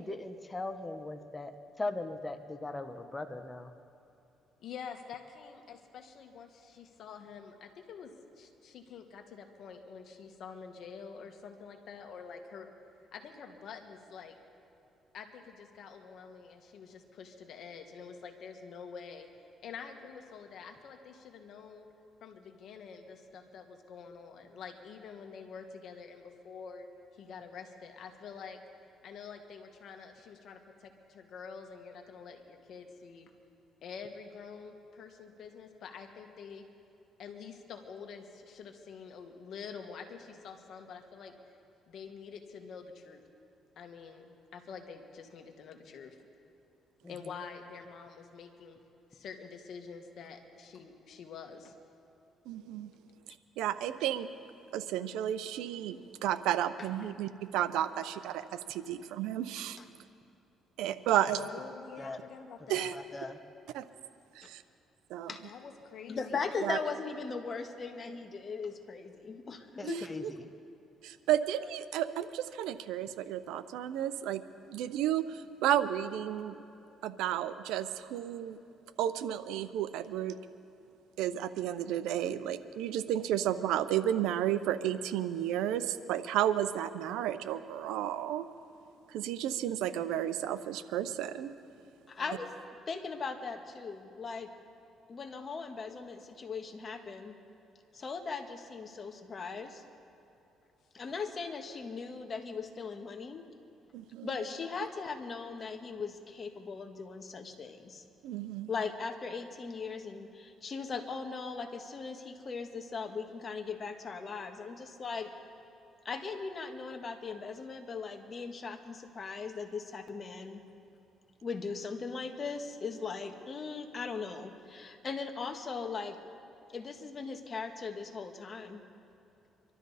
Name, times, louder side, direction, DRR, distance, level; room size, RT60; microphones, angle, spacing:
voice 1, 0.0-1.5 1.8-3.7 47.0-47.3 62.0-62.2 62.7-63.4 69.8-70.5, left 2 dB, 20° left, 6 dB, 1.0 m, -39 dB
voice 2, 4.6-12.7 13.1-14.4 15.1-19.3 19.6-21.9 22.2-26.9 27.1-28.6 29.0-33.3 33.8-36.6 37.2-41.3 41.9-43.2 43.7-46.2 47.1-48.8 49.1-51.8 61.3-63.0 65.4-66.5 92.2-92.4, left 6 dB, 65° left, 5 dB, 1.7 m, -47 dB
voice 3, 52.5-52.9 53.6-54.3 54.7-59.8 60.8-61.4 62.7-62.9 63.7-63.8 64.3-64.6 65.1-65.3 66.6-66.8 69.8-70.3 71.0-74.4 74.7-76.6 77.0-78.6 79.0-80.4 81.2-88.4 89.1-91.5 103.9-104.3 108.2-108.7, right 11 dB, 85° right, 13 dB, 0.6 m, -32 dB
voice 4, 66.1-70.0 92.1-92.5 92.9-94.5 95.1-97.3 97.9-99.8 100.9-103.4 104.2-108.0 108.7-115.3 116.0-120.6 121.4-126.2 126.7-128.8, left 5 dB, 40° left, 4 dB, 1.6 m, -39 dB
25.0 x 12.5 x 4.1 m, 2.8 s
cardioid pair, 95°, 0 cm